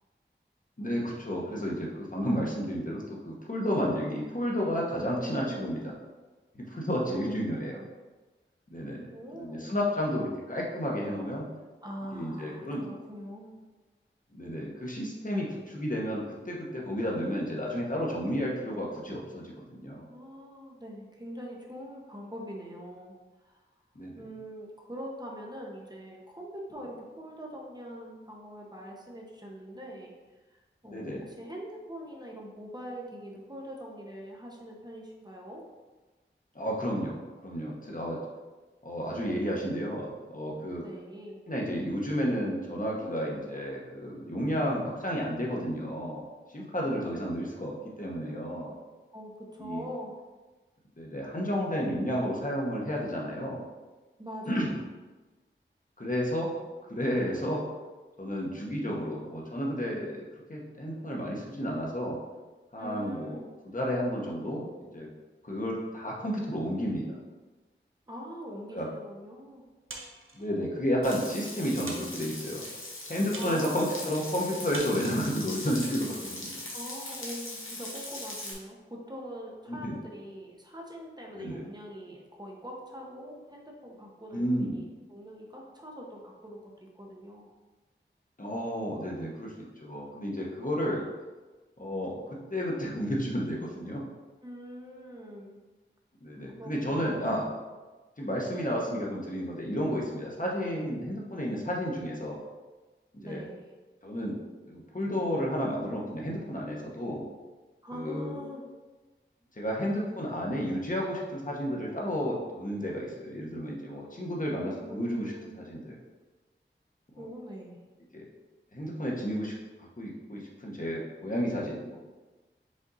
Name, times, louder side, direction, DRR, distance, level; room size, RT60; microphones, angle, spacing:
voice 1, 0.8-5.9 6.5-7.8 8.7-9.1 9.4-11.4 12.1-12.8 14.3-20.1 24.0-24.2 30.9-31.2 36.5-37.2 37.4-38.2 38.8-40.8 41.5-46.2 46.5-48.7 49.6-49.8 51.0-53.6 54.5-54.7 56.0-56.5 56.9-57.6 58.2-62.2 62.7-63.4 63.6-65.1 65.4-67.0 68.7-68.9 70.3-72.6 73.1-76.5 79.7-80.0 81.4-81.6 84.3-84.8 88.4-89.5 89.8-91.0 91.8-94.0 96.2-97.5 98.2-102.4 103.1-103.4 104.0-104.4 104.7-107.2 107.9-108.3 109.5-116.0 117.1-117.3 118.1-118.3 118.7-119.5 119.8-122.0, equal, 40° left, -3 dB, 1.0 m, -32 dB
voice 2, 5.0-5.9 7.1-7.9 9.1-9.8 11.8-13.7 20.1-23.6 24.2-30.1 30.5-35.6 40.8-41.4 46.8-48.2 49.1-50.2 54.2-54.8 62.8-63.5 68.1-69.6 73.3-73.9 76.7-87.5 94.4-95.6 96.6-97.4 103.2-103.6 107.8-108.6 114.7-115.7 117.2-117.8, equal, 20° right, -2 dB, 0.8 m, -43 dB
sound 1, 69.9-70.4 71.2-71.3 71.9-72.5 73.3-73.9 74.7-75.3, right 2 dB, 85° right, 0.6 m, -43 dB
Frying (food), 71.0-78.5, left 2 dB, 85° left, 0.9 m, -40 dB
5.1 x 2.6 x 4.0 m, 1.2 s
wide cardioid pair, 45°, 20 cm